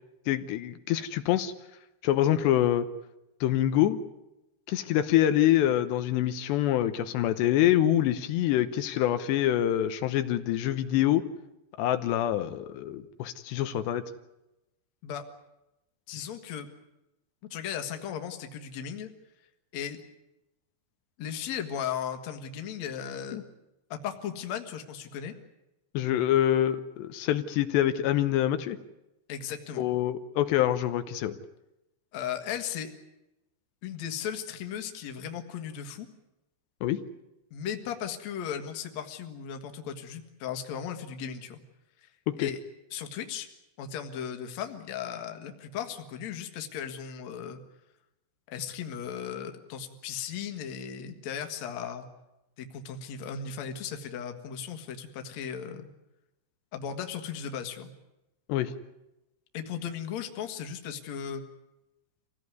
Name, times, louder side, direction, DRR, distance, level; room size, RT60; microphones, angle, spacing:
voice 1, 0.3-1.5 2.0-2.9 3.4-4.0 4.7-11.2 11.8-14.0 23.3-23.4 25.9-28.8 29.8-31.4 36.8-37.0 42.3-42.5 58.5-58.7, left 12 dB, 80° left, 9 dB, 3.1 m, -25 dB
voice 2, 16.1-16.7 17.5-19.1 19.7-20.0 21.2-23.4 23.9-25.3 29.3-29.9 32.1-32.9 33.8-36.1 37.5-41.6 42.0-42.1 42.4-42.6 42.9-43.5 43.8-47.6 48.5-52.1 52.6-55.9 56.7-57.9 59.5-61.4, left 8 dB, 50° left, 6 dB, 2.4 m, -36 dB
25.5 x 17.0 x 9.5 m, 0.94 s
omnidirectional pair, 4.9 m